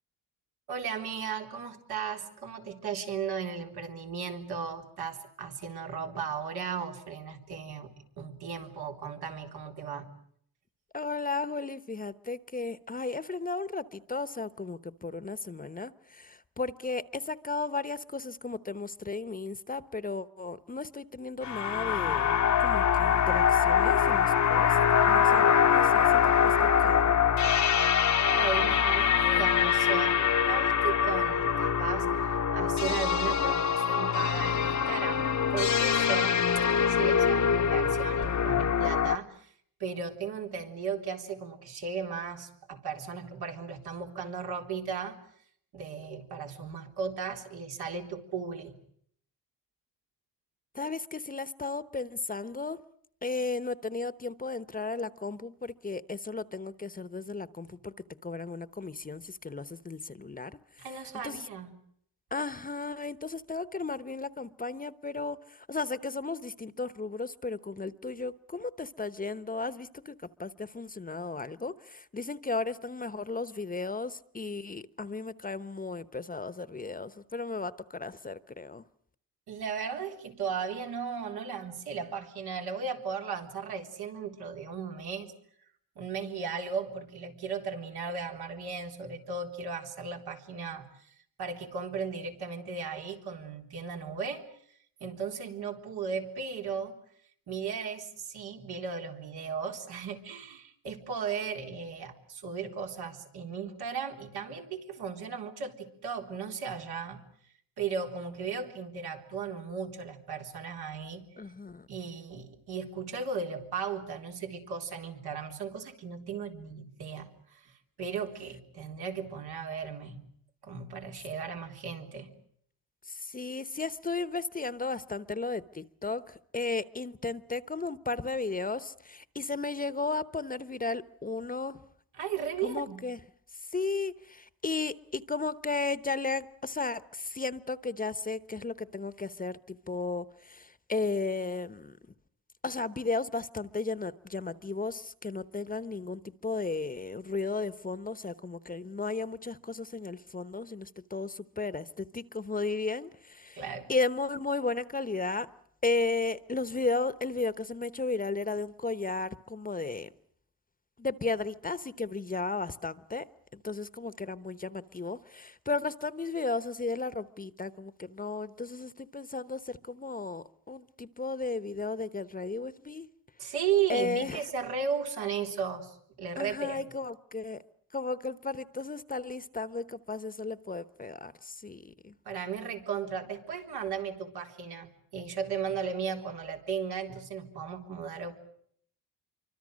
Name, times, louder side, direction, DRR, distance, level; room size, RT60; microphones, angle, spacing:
voice 1, 0.7-10.1 28.2-36.4 36.9-39.5 39.8-45.2 45.7-48.8 60.8-61.7 79.5-85.3 86.0-90.9 91.4-94.5 95.0-96.9 97.5-107.2 107.8-111.3 111.9-117.7 118.0-120.2 120.6-122.3 132.2-133.0 153.6-153.9 173.4-176.8 182.3-188.3, right 6 dB, 90° right, 3 dB, 3.9 m, -36 dB
voice 2, 10.9-27.2 50.7-52.8 53.2-57.9 58.2-61.0 61.2-61.5 62.3-78.8 111.4-111.9 123.0-131.8 132.6-133.2 133.6-142.0 142.6-153.6 153.9-155.5 155.8-160.1 161.0-173.1 173.4-173.5 173.9-174.4 176.4-177.6 177.9-182.2, left 3 dB, 25° left, 15 dB, 0.9 m, -34 dB
sound 1, 21.4-39.2, left 8 dB, 50° left, 0.9 m, -24 dB
27.5 x 24.5 x 6.4 m, 0.65 s
cardioid pair, 105°, 37 cm